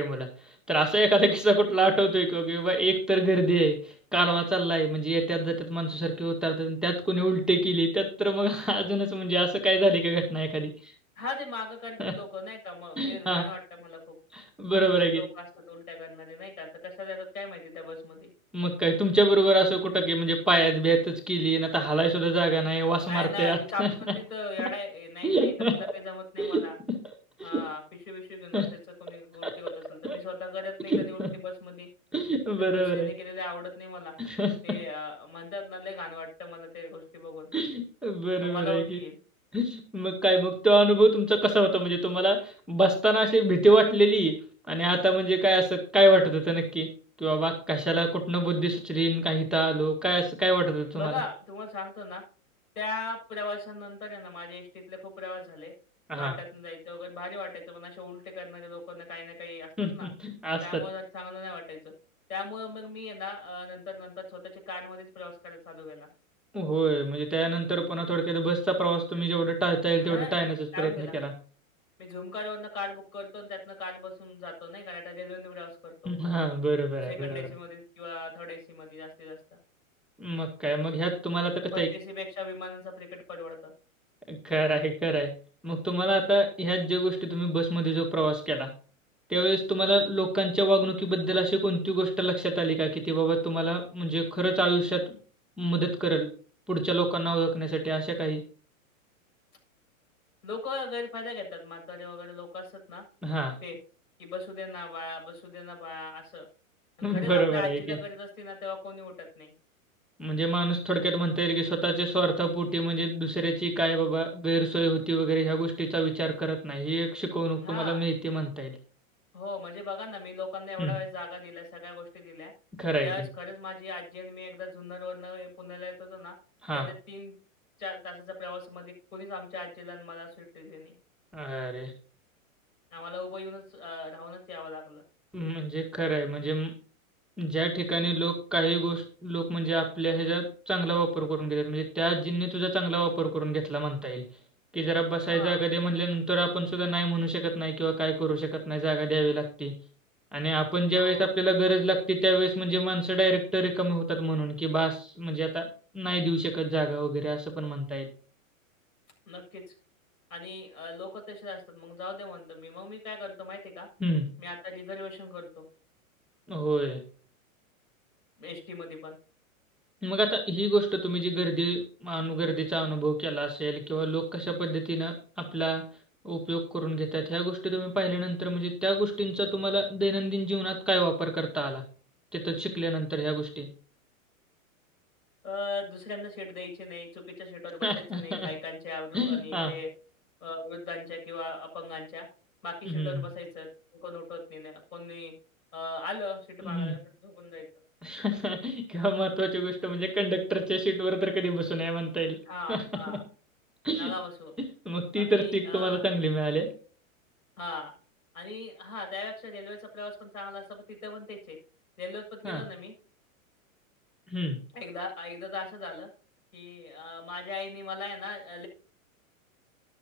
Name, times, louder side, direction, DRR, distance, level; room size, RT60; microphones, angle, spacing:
voice 1, 0.0-10.9 12.0-12.1 13.0-13.4 14.3-15.2 18.5-23.9 25.2-25.9 26.4-26.6 26.9-27.0 27.4-27.6 28.5-28.7 29.4-29.5 30.0-30.2 30.9-31.3 32.1-33.1 34.2-34.5 37.5-39.0 39.5-44.4 44.7-46.9 47.2-51.1 56.1-56.3 59.8-60.6 66.5-71.3 76.1-77.4 80.2-81.9 84.3-85.3 85.6-88.7 89.3-95.1 95.6-96.3 96.7-98.4 103.2-103.5 107.0-108.0 110.2-118.7 120.8-120.9 122.8-123.3 126.6-126.9 131.3-131.9 135.3-136.7 137.4-144.2 144.7-149.7 150.3-155.7 155.9-158.1 164.0-164.3 166.5-167.0 170.0-175.8 176.2-181.8 182.3-183.7 187.8-188.5 189.1-189.7 192.9-193.2 196.6-196.9 198.0-202.4 202.7-202.8 203.8-204.1 204.6-206.7 212.4-212.6 214.3-214.6, right 1 dB, ahead, 0 dB, 1.8 m, -26 dB
voice 2, 11.2-14.1 15.0-18.3 23.0-26.8 27.4-31.9 32.6-34.1 34.6-37.5 38.4-39.2 50.9-52.2 52.7-55.7 56.1-60.1 60.6-61.8 62.3-66.1 70.0-70.3 70.7-71.2 72.0-76.1 77.1-79.6 81.4-83.7 85.9-86.2 100.4-103.0 103.6-103.8 104.2-106.5 107.0-109.5 117.6-118.0 119.3-122.5 122.9-126.3 126.7-127.3 127.8-131.0 132.9-135.0 145.3-145.6 150.9-151.3 159.3-159.6 160.3-163.9 164.4-165.6 168.4-169.2 185.4-189.9 190.4-192.3 192.6-193.7 194.0-195.3 195.7-197.7 202.5-203.2 204.0-204.5 205.1-206.1 207.6-207.9 208.3-211.6 212.0-212.9 214.7-216.1 216.5-218.7, left 3 dB, 85° left, 2 dB, 7.8 m, -39 dB
13.5 x 11.5 x 3.0 m, 0.38 s
hypercardioid pair, 135°, 42 cm